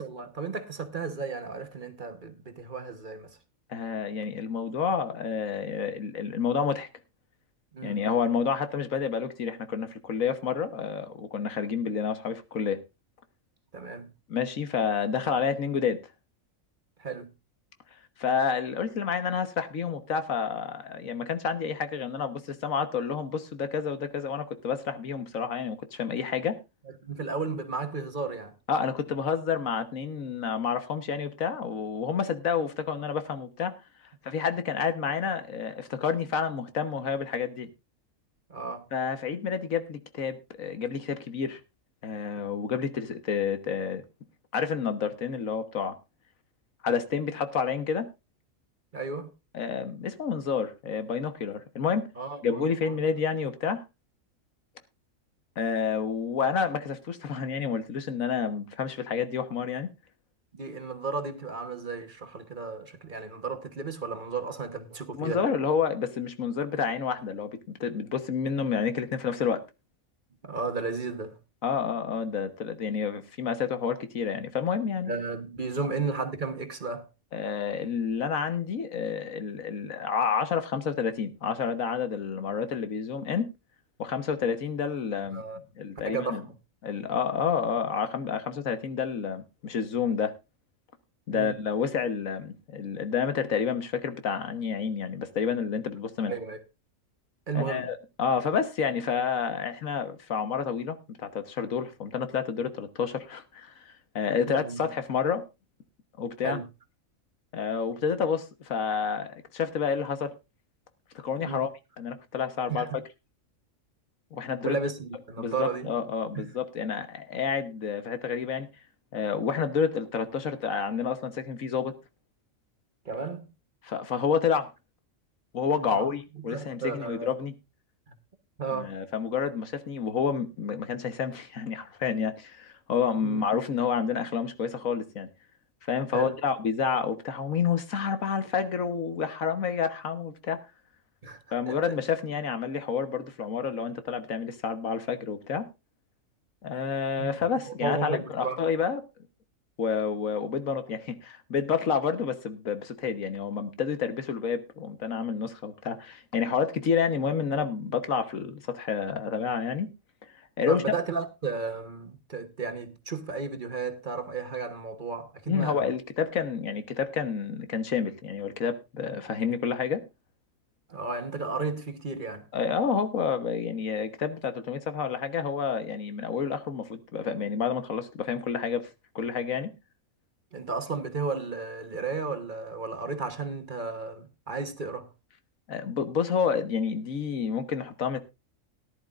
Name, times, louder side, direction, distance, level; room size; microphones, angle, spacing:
voice 1, 0.0-3.4 7.7-8.0 13.7-14.1 17.0-17.3 27.0-28.5 38.5-38.9 48.9-49.3 52.2-52.9 60.5-65.4 70.4-71.4 75.1-77.1 85.3-85.6 86.0-86.5 91.3-91.5 96.3-96.6 97.5-97.9 104.5-104.9 106.4-106.7 111.4-111.7 112.7-113.0 114.6-115.9 116.3-116.5 123.0-123.5 125.7-126.1 126.3-127.4 128.6-128.9 133.2-133.4 136.1-136.4 141.2-142.0 147.2-148.6 160.7-165.9 170.9-172.5 180.5-185.1, right 4 dB, 40° right, 1.3 m, -34 dB
voice 2, 3.7-6.9 7.8-12.8 14.3-16.0 18.2-26.6 28.7-33.7 34.2-37.7 38.9-41.6 42.0-44.0 44.5-46.0 46.8-48.1 49.5-52.1 52.4-53.8 55.6-59.9 65.1-69.6 71.6-75.1 77.3-83.5 84.0-85.4 85.8-86.4 86.8-90.3 91.3-96.3 97.5-105.5 106.2-106.6 107.5-110.3 111.2-111.7 112.0-112.9 114.3-114.8 115.4-118.7 119.1-122.0 123.8-124.7 125.5-127.5 128.7-135.3 135.9-140.6 141.5-145.7 146.6-149.0 149.8-159.9 160.6-160.8 165.5-170.0 172.5-178.9 179.2-179.7 185.7-188.2, left 6 dB, 80° left, 1.6 m, -29 dB
18.0 x 11.0 x 2.5 m
omnidirectional pair, 1.4 m